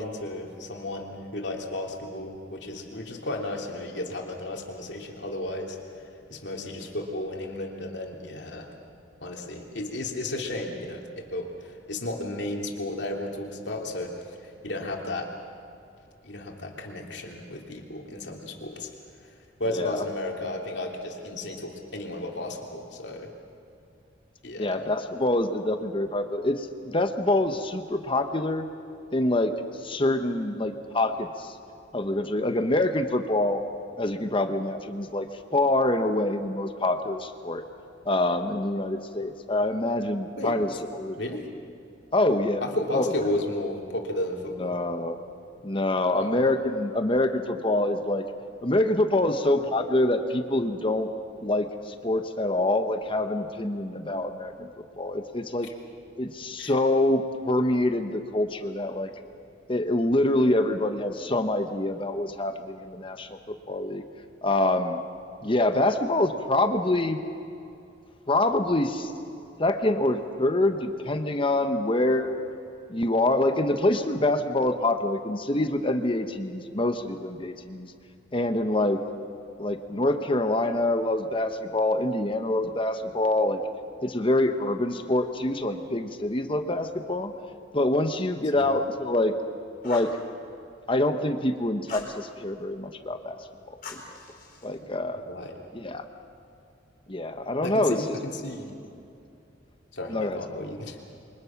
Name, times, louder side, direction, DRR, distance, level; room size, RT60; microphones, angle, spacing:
voice 1, 0.0-6.0 6.3-8.7 9.2-15.3 16.2-18.9 19.2-19.3 19.6-23.3 24.4-24.8 40.4-40.6 41.2-41.5 42.6-44.8 46.1-46.4 56.6-56.7 88.6-88.7 94.8-94.9 95.3-95.6 97.6-98.7 99.9-101.0, left 1 dB, 65° left, 1 dB, 3.1 m, -33 dB
voice 2, 19.7-20.0 24.6-28.7 29.1-29.5 29.8-31.5 31.9-33.6 34.0-35.3 35.5-37.6 38.0-41.4 42.1-42.6 42.9-43.0 44.6-45.2 45.6-48.2 48.6-51.1 51.4-54.7 55.0-55.7 56.2-59.1 59.7-64.0 64.4-65.0 65.4-67.2 68.3-69.1 69.6-72.4 72.9-77.9 78.3-79.0 79.6-83.6 84.0-87.3 87.7-89.3 89.8-90.2 90.9-93.4 93.7-94.2 94.6-95.2 95.7-96.1 97.1-98.2 100.1-100.4, left 1 dB, 30° left, 7 dB, 1.1 m, -25 dB
Fire, 89.8-90.2 91.9-92.2 93.8-94.7, left 4 dB, 50° left, 4.4 m, -42 dB
28.0 x 24.5 x 5.9 m, 2.6 s
head